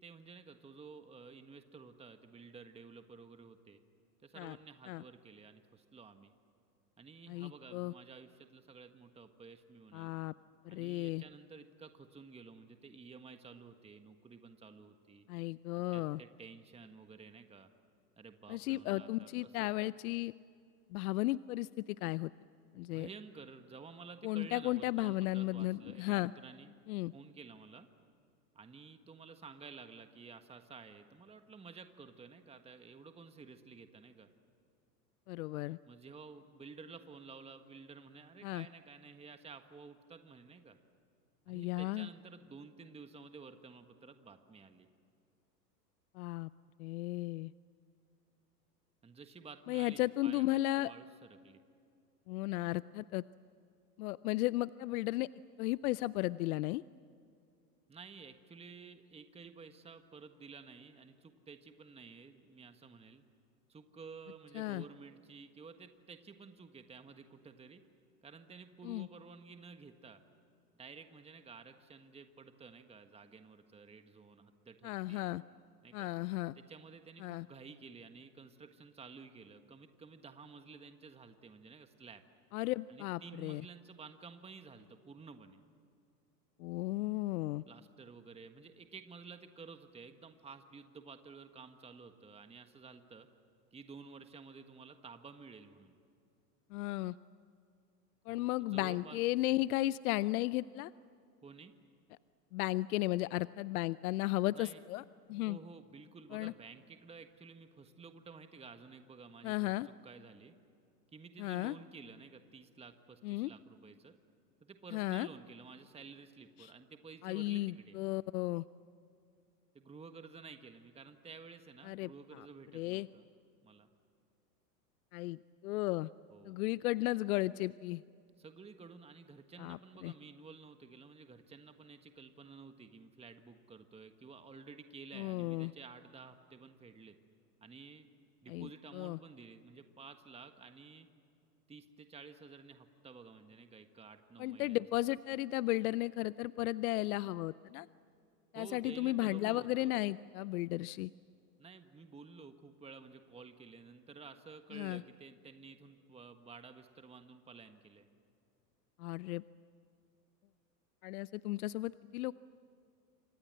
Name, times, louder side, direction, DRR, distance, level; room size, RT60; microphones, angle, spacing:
voice 1, 0.0-3.8 4.2-6.3 7.0-10.1 10.7-15.3 15.7-17.7 18.2-19.7 22.9-26.7 27.1-27.9 28.5-34.3 35.9-40.8 41.5-44.9 49.0-51.6 57.9-63.2 63.7-67.8 68.2-70.2 70.7-75.3 75.8-76.1 76.5-82.2 82.9-85.6 87.7-93.3 93.7-96.0 98.3-99.2 101.4-101.7 104.5-104.8 105.5-110.6 111.1-114.2 114.6-118.0 119.7-123.3 123.6-123.9 126.3-126.7 128.4-137.2 137.6-138.1 138.4-141.1 141.7-144.8 148.5-150.0 151.6-158.1, right 5 dB, 10° right, 8 dB, 1.5 m, -53 dB
voice 2, 7.3-7.9 9.9-10.3 10.7-11.2 15.3-16.2 18.5-20.3 20.9-22.3 22.7-23.1 24.2-26.3 26.9-27.1 35.3-35.8 38.4-38.7 41.5-42.1 46.1-46.5 46.8-47.5 49.7-50.9 52.3-53.2 54.0-55.3 55.6-56.8 64.5-64.8 68.8-69.1 74.8-75.4 75.9-76.6 77.2-77.5 82.5-83.6 86.6-87.6 96.7-97.1 98.3-100.9 102.5-105.0 105.3-105.6 106.3-106.5 109.4-109.9 111.4-111.7 113.2-113.5 114.9-115.3 116.6-116.7 117.2-118.6 121.8-122.5 122.7-123.1 125.1-126.1 126.5-128.0 129.6-130.1 135.1-135.7 138.5-139.2 144.4-147.9 148.5-151.1 154.7-155.0 159.0-159.4 161.0-162.3, left 18 dB, 60° left, 18 dB, 0.6 m, -35 dB
28.5 x 26.0 x 7.7 m, 2.4 s
hypercardioid pair, 105°, 50 cm